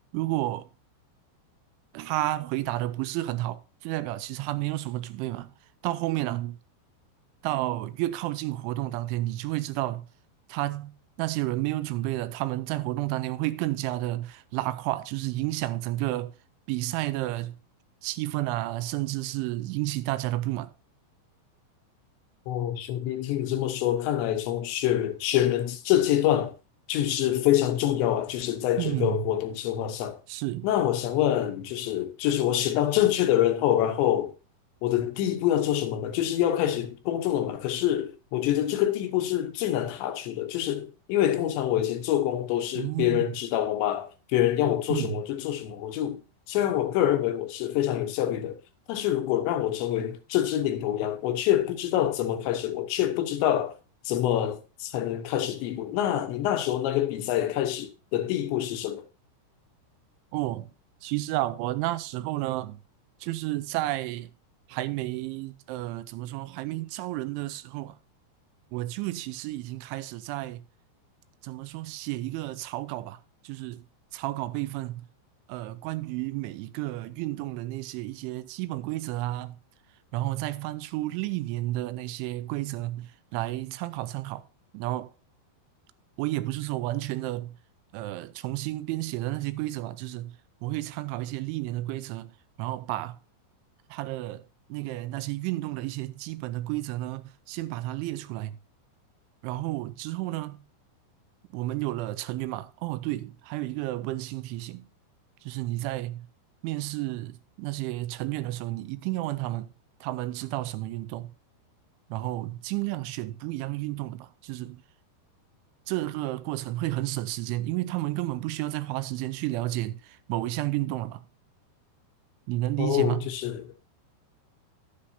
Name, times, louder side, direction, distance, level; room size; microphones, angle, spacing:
voice 1, 0.1-0.7 1.9-5.5 5.8-6.6 7.4-10.1 10.5-16.3 16.7-17.5 18.0-20.7 28.8-29.3 30.3-30.7 42.8-43.3 44.9-45.2 60.3-60.7 61.0-62.8 63.2-64.3 64.7-68.0 68.7-70.6 71.4-73.2 73.4-73.8 74.1-75.0 75.5-79.6 80.1-84.4 84.7-85.1 86.2-87.5 87.9-90.3 90.6-92.3 92.6-93.2 93.9-94.4 94.7-98.6 99.4-100.6 101.5-104.9 105.4-106.3 106.6-109.7 110.0-111.3 112.1-114.8 115.9-121.2 122.5-123.3, right 17 dB, 85° right, 3.1 m, -31 dB
voice 2, 22.5-26.5 26.9-30.2 30.6-34.3 34.8-46.2 46.5-48.6 48.9-53.7 54.1-59.0 122.8-123.7, left 12 dB, 75° left, 3.2 m, -26 dB
11.5 x 9.9 x 2.7 m
omnidirectional pair, 5.5 m